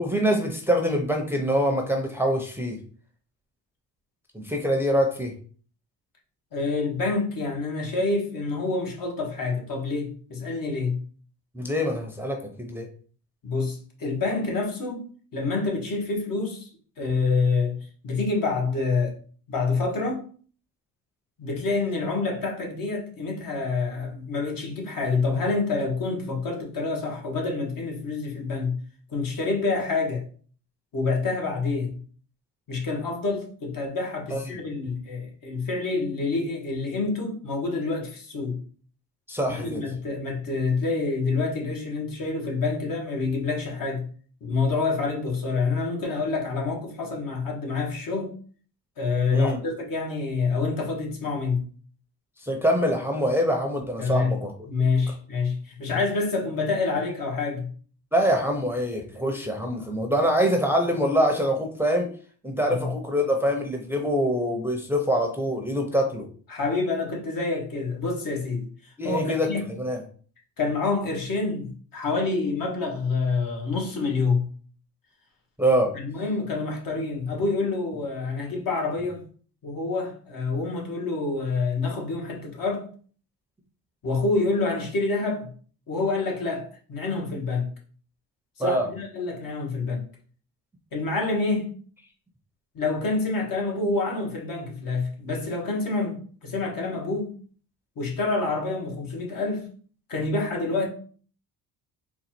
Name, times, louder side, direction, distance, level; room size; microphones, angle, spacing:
voice 1, 0.0-2.8 4.3-5.3 11.5-12.9 34.3-34.4 39.3-39.8 49.3-49.6 52.4-54.5 58.1-62.1 62.4-66.3 69.0-69.5 69.8-70.0 75.6-75.9 88.6-88.9, equal, 5° right, 0.6 m, -24 dB
voice 2, 6.5-11.0 13.4-16.7 17.0-17.8 18.0-19.2 19.5-20.3 21.4-28.8 29.1-30.2 30.9-32.0 32.7-38.6 39.5-44.1 44.4-48.4 49.0-51.7 54.0-54.3 54.7-57.7 62.7-62.9 66.5-69.7 70.6-74.5 75.9-79.2 79.6-82.9 84.0-85.5 85.9-87.7 88.6-90.1 90.9-91.8 92.7-97.3 98.0-99.7 100.1-100.9, left 3 dB, 55° left, 1.3 m, -27 dB
4.0 x 2.4 x 4.3 m
cardioid pair, 105°, 40 cm